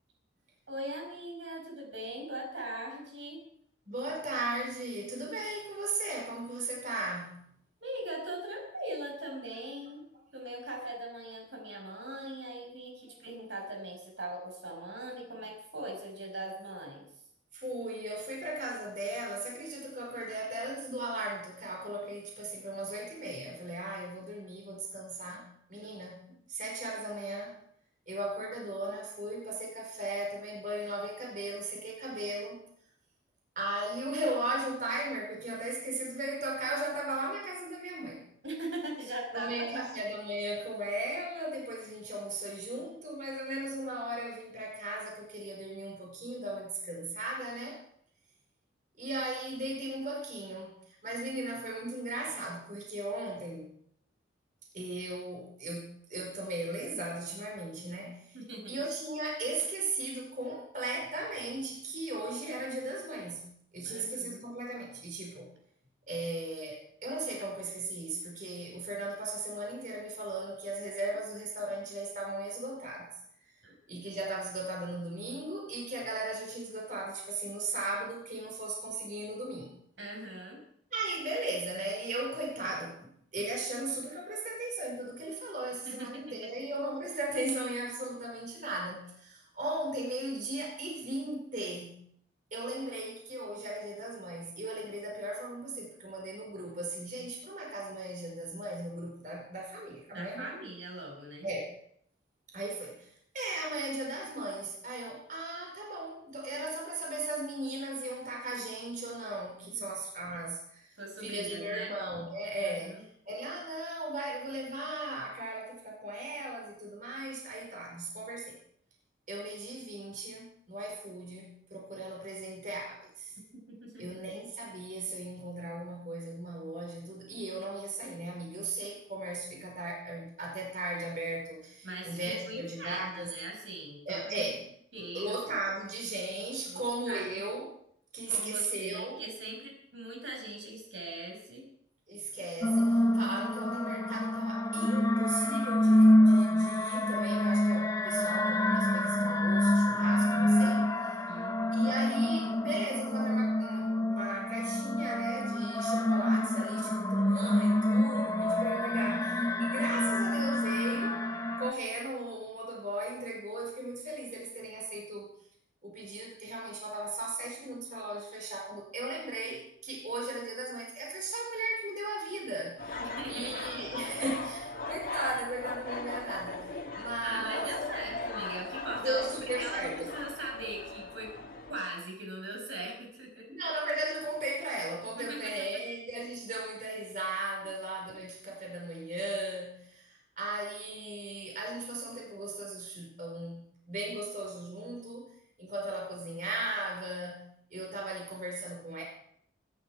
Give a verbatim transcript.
Oi, amiga, tudo bem? Boa tarde. Boa tarde, tudo bem com você? Como que você tá? Amiga, tô tranquila também. Tomei o café da manhã com a minha mãe, aí vim aqui te perguntar também se tava com sua mãe, como é que foi seu Dia das Mães? Fui, eu fui pra casa dela. Você acredita que eu acordei até antes do alarme do carro? Coloquei tipo assim para umas oito e meia. Eu falei, ah, eu vou dormir, vou descansar. Menina, sete horas da manhã, eu acordadona, fui, passei café, tomei banho, lavei cabelo, sequei cabelo. Aí o relógio, o timer, que eu tinha até esquecido, veio tocar, eu já tava lá na casa da minha mãe. Já tava Tomei lá. café da manhã com ela, depois a gente almoçou junto, mais ou menos uma hora eu vim para casa que eu queria dormir um pouquinho, dar uma descansada, né? E aí deitei um pouquinho. Mas menina, foi muito engraçado, porque ontem eu, eu, eu tô meio lesada ultimamente, né? E eu tinha esquecido completamente que hoje era Dia das Mães. Eu tinha esquecido Uhum. completamente. E tipo, é, eu não sei como que eu esqueci isso, porque o Fernando passou a semana inteira me falando que as reservas do restaurante já estavam esgotadas. E que já estava esgotada no domingo e que a galera já tinha esgotado, tipo assim, no sábado, quem não fosse conseguir ir no domingo. Uhum. Aí, beleza, né? E eu, coitado, ele achando super que eu prestei atenção em tudo que ele falou essa semana inteira e eu não prestei atenção em absolutamente nada. Ontem, meio-dia e vinte, eu lembrei que hoje era Dia das Mães. E eu lembrei da pior forma possível, porque eu mandei no grupo assim, gente, por uma casa amanhã é Dia das Mães, no grupo da, da família, Da amanhã. família logo, né? É. Aí foi. É, amanhã é Dia das Mães. Aí eu, ah, tá bom. Então, era só pra saber se as meninas iam estar com a gente ou não, que são as, as Suas filhas do sobrinhas, meu né? irmão. É, é. Uhum. Ele, ah, não, vai, eu vou levar a Carla pra ficar com elas e tudo mais. Aí tá, desconversei. Eu medi vinte no iFood procurando presenteáveis. Eu nem sabia se eu ia encontrar alguma coisa, alguma loja, tudo. E eu não ia sair, né, amiga? Eu sei que o comércio fica tar- até tarde aberto em Mas fico véspera em de casa, datas. né? Assim, todos os É, é, brinquedos, lotado de gente, como lotado. eu, que Como você, esqueceu, que sempre muita gente esquece. esquece. Falaram que ontem o mercado tava impossível de, de, de ir também. Eu acho que é o pessoal comprando as coisas para almoço, churrasco, não sei. E Uhum. aí, beleza, encontrei uma, uma, uma caixinha, né, de chocolates ali, tipo tamanho, tudo, pedi pra ela pegar. E graças a Deus veio correndo o motoboy, entregou. Eu fiquei muito feliz deles terem aceito o pedido, porque realmente faltava só sete minutos para a loja fechar. Quando eu lembrei que hoje era Dia das Mães, é, foi só a mulher que me deu a vida. E coitada, coitada, não lembra nada. Ah, mas deu Mas certo, amiga. É o que importa. deu Ela, super ela não certo. precisa saber que foi quase que não deu certo. Não, na verdade eu contei pra ela, contei o perrengue, a gente deu muita risada lá durante o café da manhã. Aí a gente passou um tempo gostoso, chu- um, bem gostoso junto, enquanto ela cozinhava, eu tava ali conversando com ela.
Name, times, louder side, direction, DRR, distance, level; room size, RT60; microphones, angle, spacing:
voice 1, 0.7-3.4 7.8-10.0 10.3-17.1 25.8-25.9 26.3-26.4 38.4-39.9 58.3-58.7 63.8-64.4 73.6-73.7 80.0-80.6 85.8-86.3 100.1-101.5 109.7-109.8 111.0-111.9 112.6-113.0 123.7-124.0 131.8-134.5 134.9-135.3 136.7-137.3 138.3-141.7 151.3-151.9 173.0-174.1 176.9-181.3 181.7-183.5 185.2-185.5, right 1 dB, 80° right, 1 dB, 5.5 m, -40 dB
voice 2, 3.9-7.4 17.5-26.2 26.5-27.5 28.1-32.6 33.6-38.2 39.3-47.8 49.0-50.8 51.0-53.7 54.7-58.4 58.7-63.5 63.7-65.5 66.1-73.1 73.9-79.7 80.9-92.0 92.5-100.5 101.4-101.7 102.5-103.1 103.3-110.9 111.2-118.5 119.3-123.3 124.0-133.4 134.1-134.6 135.1-137.7 138.1-139.2 142.1-151.2 151.7-161.2 161.6-165.3 165.8-173.0 173.3-177.7 179.0-180.1 183.5-190.0 190.4-193.6 193.9-195.3 195.6-197.4 197.7-199.0, right 2 dB, 45° right, -1 dB, 5.2 m, -37 dB
sound 1, 142.6-161.7, left 1 dB, 15° left, 0.7 m, -27 dB
sound 2, 172.8-181.7, left 3 dB, 50° left, 1.8 m, -38 dB
24.5 x 11.5 x 4.9 m, 0.68 s
head